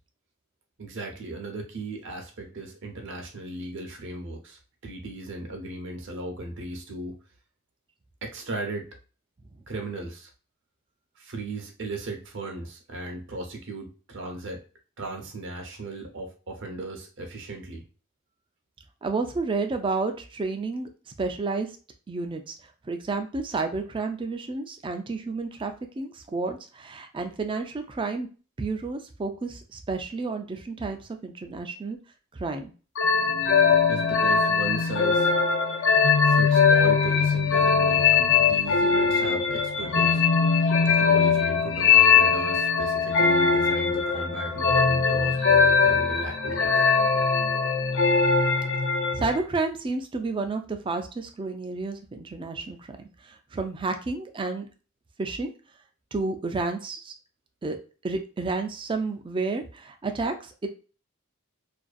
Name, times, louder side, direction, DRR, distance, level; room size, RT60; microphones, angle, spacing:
voice 1, 0.8-7.2 8.2-8.9 9.7-10.3 11.2-14.6 15.0-17.8 33.9-35.3 36.2-38.1 38.4-40.3 40.9-46.8, right 2 dB, 60° right, 2 dB, 0.7 m, -36 dB
voice 2, 19.0-20.9 21.2-21.7 22.1-22.6 22.9-28.3 28.6-32.0 32.3-32.7 49.1-53.0 53.2-54.7 55.2-55.5 56.1-57.1 57.6-57.8 58.0-60.7, right 3 dB, 25° right, 6 dB, 0.3 m, -30 dB
sound 1, 33.0-49.4, left 5 dB, 60° left, 0.5 m, -21 dB
2.5 x 2.3 x 2.3 m, 0.36 s
head